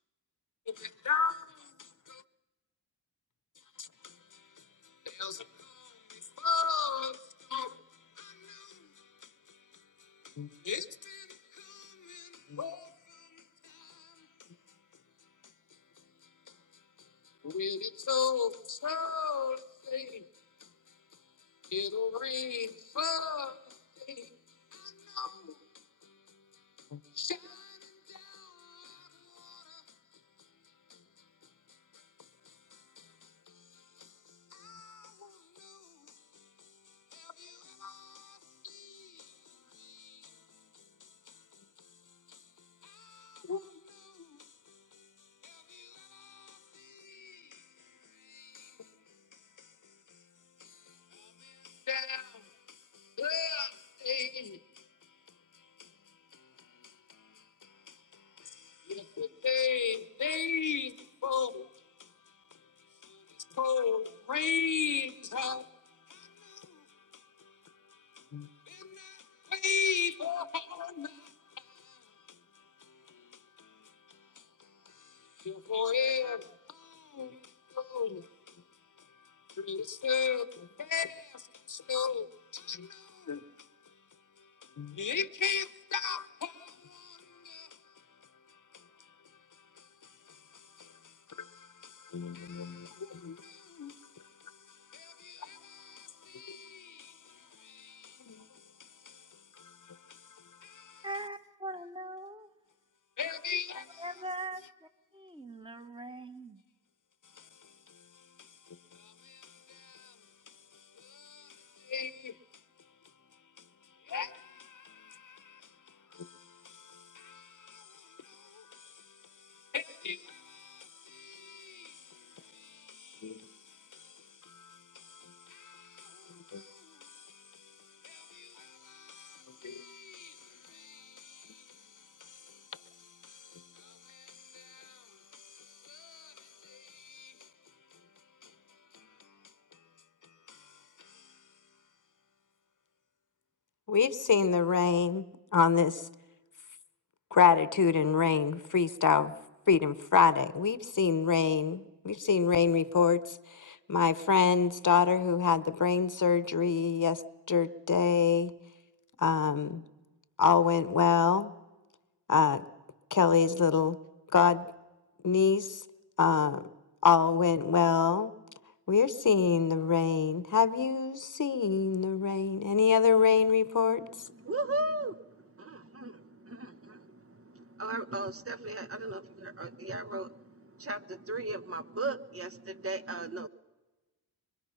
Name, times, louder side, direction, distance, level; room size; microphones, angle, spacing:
voice 1, 5.1-5.4 6.1-7.2 7.5-7.7 8.2-8.7 10.4-11.3 11.6-12.8 17.4-19.6 19.9-20.2 21.7-23.6 24.1-24.2 24.7-25.5 26.9-27.8 28.1-29.0 29.4-29.8 34.5-35.3 35.6-35.8 37.1-38.4 38.6-39.1 39.8-40.0 43.5-43.6 45.4-46.6 47.1-47.4 48.3-48.6 51.9-52.3 53.2-54.6 58.9-60.9 61.2-61.7 63.6-65.6 66.1-66.2 66.5-66.6 68.3-69.2 69.5-71.1 75.4-76.5 77.1-77.3 77.7-78.2 79.6-81.4 81.7-82.3 82.5-83.4 84.8-87.2 87.4-87.7 91.4-91.5 92.1-93.9 94.9-97.1 97.7-98.4 100.6-100.9 103.2-104.0 109.3-109.4 111.2-111.4 111.9-112.3 114.1-115.4 116.2-116.3 117.1-117.8 119.7-121.9 123.0-123.4 124.6-124.8 125.5-126.7 128.0-130.3 130.7-131.4 134.1-134.3 134.5-134.9 135.9-136.3 136.7-137.3 143.9-145.2 145.5-146.0 147.3-149.3 149.7-157.2 157.5-158.5 159.2-159.8 160.4-161.5 162.3-162.6 163.1-164.0 164.3-164.7 165.2-165.8 166.2-166.6 167.0-168.3 168.9-174.0, left 6 dB, 45° left, 1.0 m, -29 dB
voice 2, 101.0-102.5 104.0-106.6, right 1 dB, 10° right, 1.6 m, -41 dB
voice 3, 174.0-183.5, right 2 dB, 35° right, 1.1 m, -37 dB
24.5 x 22.0 x 5.8 m
cardioid pair, 40°, 41 cm